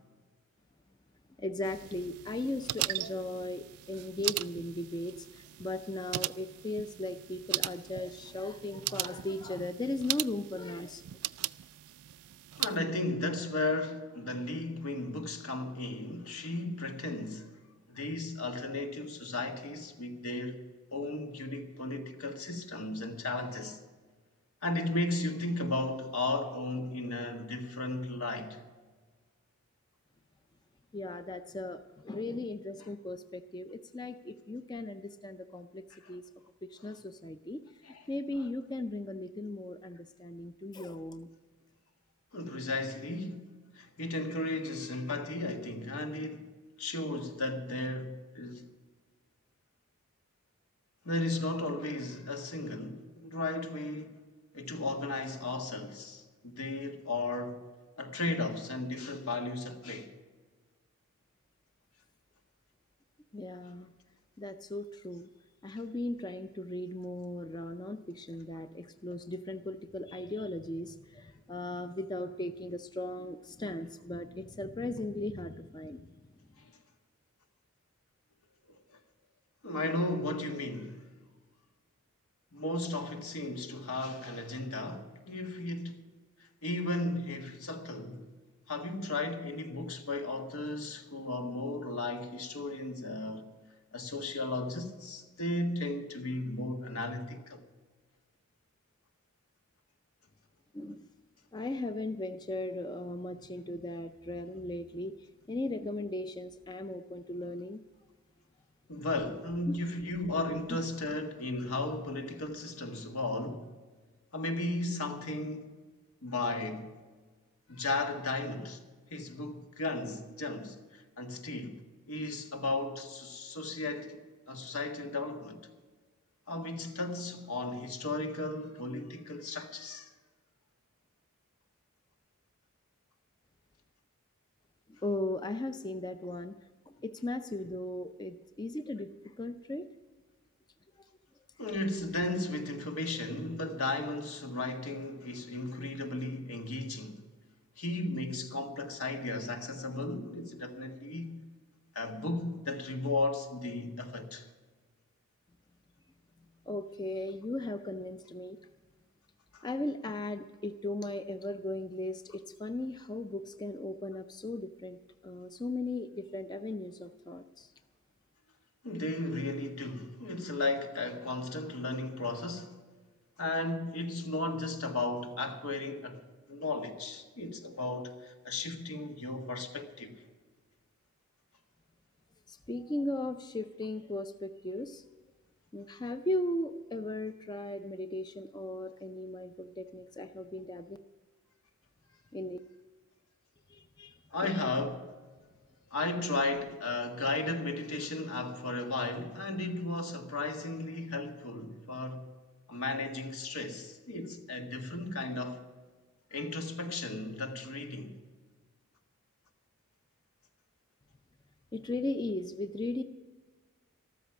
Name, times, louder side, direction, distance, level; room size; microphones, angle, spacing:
voice 1, 1.4-11.0 30.9-35.8 36.1-36.2 36.6-41.3 63.3-63.9 64.4-65.3 65.6-76.0 100.7-101.1 101.5-107.8 109.7-109.8 134.9-136.6 136.9-139.1 139.4-139.8 156.7-158.6 159.6-167.7 182.5-185.0 185.7-191.0 192.3-192.6 193.7-194.6 211.7-213.0, left 1 dB, 20° left, 0.4 m, -37 dB
sound 1, 1.6-12.8, right 15 dB, 90° right, 0.4 m, -38 dB
voice 2, 12.6-17.6 17.9-20.6 20.9-23.8 24.6-28.6 35.9-36.2 37.8-38.0 42.3-46.5 46.8-48.6 51.0-54.2 54.5-57.6 58.0-60.1 78.9-79.0 79.6-81.1 82.5-86.0 86.6-88.2 88.7-93.5 93.9-97.6 108.9-113.7 114.3-115.7 116.2-117.0 117.7-118.8 119.1-121.8 122.1-125.6 126.5-130.1 141.6-147.2 147.8-151.4 151.9-154.5 159.5-159.7 168.8-172.8 173.4-176.2 176.5-180.2 194.3-195.1 195.9-202.2 202.7-205.6 206.3-208.2, left 2 dB, 85° left, 1.7 m, -35 dB
13.5 x 13.5 x 5.9 m
head